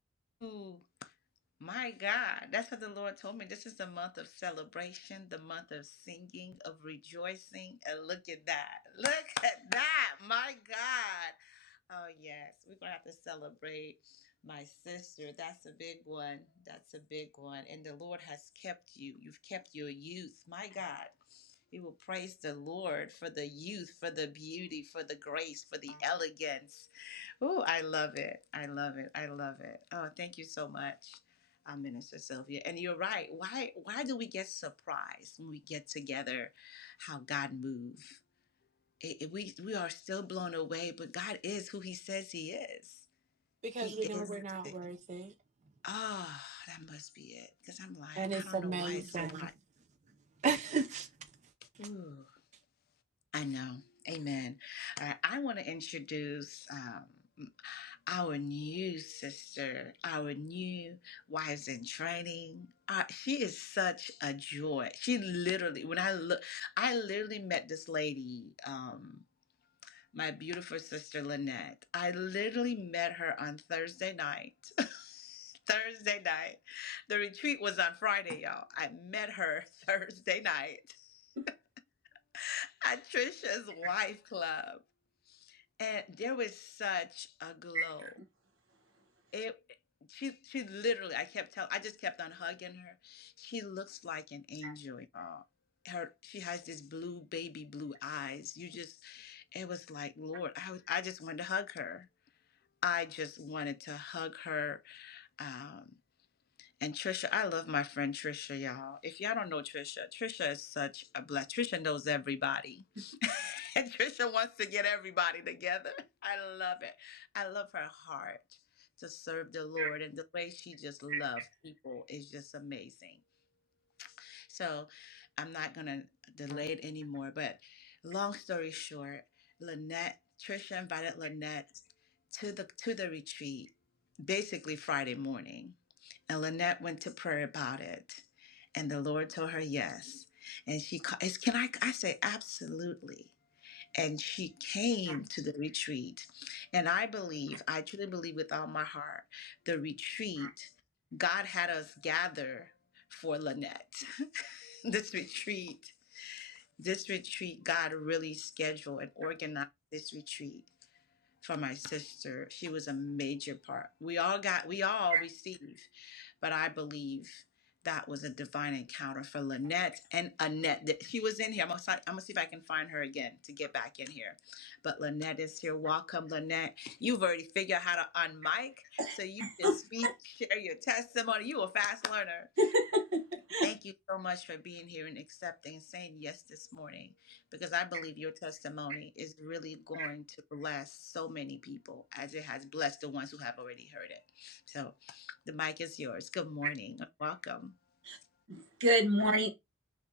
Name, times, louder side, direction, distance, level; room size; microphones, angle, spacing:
voice 1, 0.4-0.8 1.6-31.2 31.7-38.2 39.0-43.0 43.8-44.3 44.6-44.7 45.8-49.5 51.8-52.3 53.3-57.1 57.4-69.2 69.8-81.2 82.3-84.8 85.3-88.1 89.3-89.6 90.1-95.4 95.8-102.1 102.8-105.9 106.6-118.4 119.0-123.2 124.0-126.1 126.3-129.2 129.6-131.6 132.3-133.7 134.2-135.7 136.0-143.2 143.6-150.7 151.1-152.7 153.1-159.7 159.9-160.6 161.4-167.4 167.8-180.1 180.5-182.5 183.6-183.8 184.1-190.2 190.5-197.7, left 7 dB, 45° left, 0.3 m, -38 dB
voice 2, 43.7-45.3 48.2-49.5 50.4-51.1, right 4 dB, 35° right, 0.5 m, -35 dB
voice 3, 87.7-88.1 94.6-94.7 119.8-119.9 121.1-121.2 145.1-145.2 150.4-150.5 165.1-165.2 179.0-179.8 180.0-180.1 182.6-183.2 183.5-183.7 187.9-188.0 190.0-190.1 198.1-198.2 198.5-199.5, equal, 75° right, 1.1 m, -30 dB
3.4 x 2.7 x 3.6 m
head